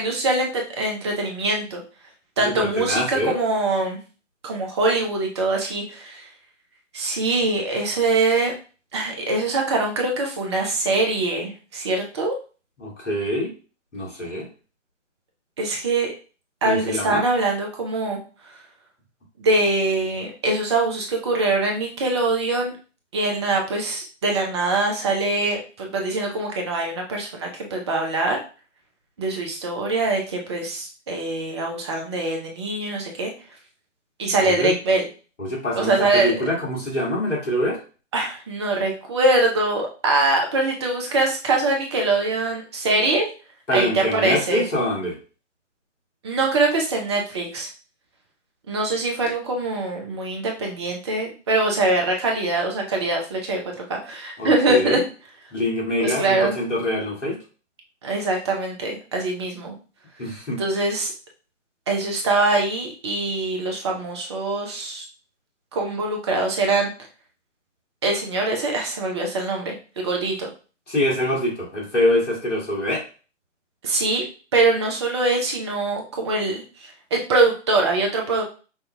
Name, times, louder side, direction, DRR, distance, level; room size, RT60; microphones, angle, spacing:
voice 1, 0.0-1.8 2.4-4.0 4.4-6.3 6.9-8.5 8.9-12.4 15.6-16.1 16.6-18.2 19.4-22.7 23.1-28.4 29.2-33.3 34.2-35.1 35.7-36.4 38.1-43.2 43.7-44.6 46.2-47.7 48.7-55.0 56.0-56.5 58.0-59.7 60.6-61.1 61.9-65.0 65.7-66.9 68.0-70.5 73.8-74.3 74.5-78.4, right 2 dB, 25° right, 1 dB, 0.6 m, -23 dB
voice 2, 2.4-3.4 12.8-13.5 13.9-14.5 16.6-17.2 34.4-34.7 35.4-37.8 43.7-45.2 54.4-55.0 55.5-57.4 60.2-60.6 70.9-73.0, left 1 dB, 70° left, -2 dB, 2.1 m, -24 dB
5.5 x 2.8 x 2.2 m, 0.36 s
figure-of-eight pair, 130°, 37 cm